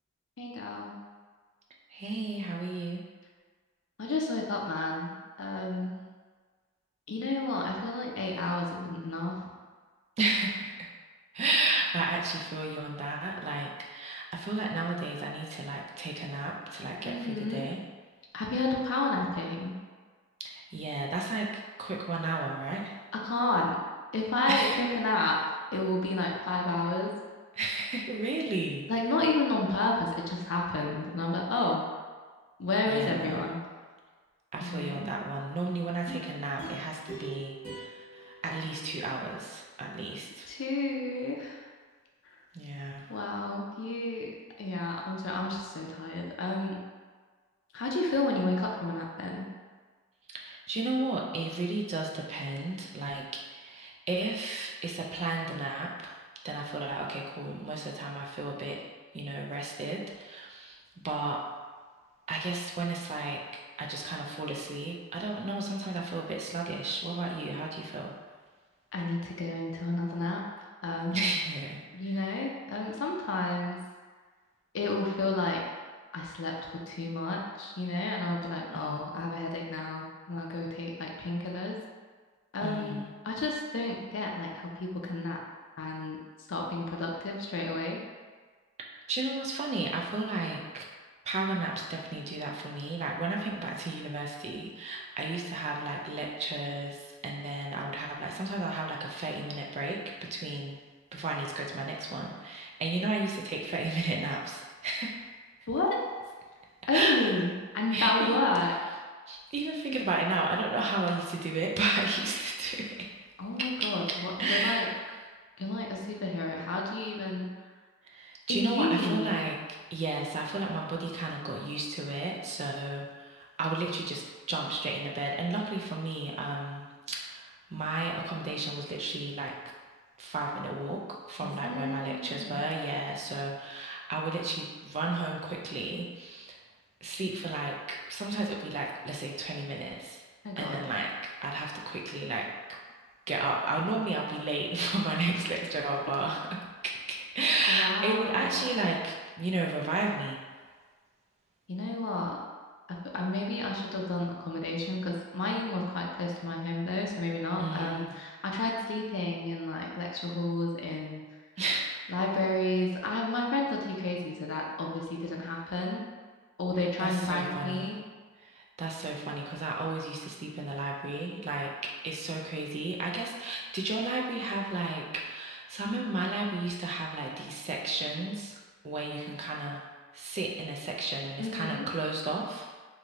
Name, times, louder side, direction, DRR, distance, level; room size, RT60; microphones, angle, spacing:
voice 1, 0.4-1.0 4.0-6.0 7.1-9.3 17.0-17.6 18.3-19.8 23.1-23.8 24.1-25.4 25.7-27.2 28.9-31.8 32.6-33.6 34.6-35.1 40.5-41.6 43.1-44.3 44.6-46.8 47.7-49.5 68.9-70.5 70.8-71.2 71.9-73.8 74.7-75.6 76.1-76.5 76.9-81.8 82.5-85.4 85.8-86.2 86.5-88.0 105.7-105.9 106.9-108.7 113.4-114.9 115.6-117.5 118.5-119.4 131.4-132.6 140.4-140.8 147.7-148.6 151.7-152.4 152.9-161.2 162.1-166.0 166.6-168.0 181.4-181.9, left 2 dB, 80° left, 0 dB, 0.5 m, -31 dB
voice 2, 1.9-3.0 10.2-10.9 11.3-17.8 20.4-21.5 21.8-23.0 24.5-24.8 27.6-28.9 32.9-33.5 34.5-40.5 42.5-43.1 50.4-58.8 59.1-60.8 61.0-61.4 62.3-63.4 63.8-68.1 71.1-71.8 72.1-72.2 78.7-79.1 82.6-83.1 88.9-90.9 91.3-100.8 101.1-105.2 106.9-107.2 107.9-108.9 109.3-113.1 113.6-115.0 118.0-119.6 119.9-129.5 130.2-131.0 131.3-136.6 137.0-140.2 140.6-142.8 143.3-146.5 146.8-150.4 157.6-158.1 161.6-162.0 166.8-167.9 168.4-178.5 178.8-179.8 180.1-182.7, right 2 dB, 35° right, 0 dB, 0.4 m, -33 dB
sound 1, 36.1-39.4 39.8-39.9, right 3 dB, 10° left, 1.2 m, -43 dB
3.1 x 2.7 x 2.5 m, 1.4 s
head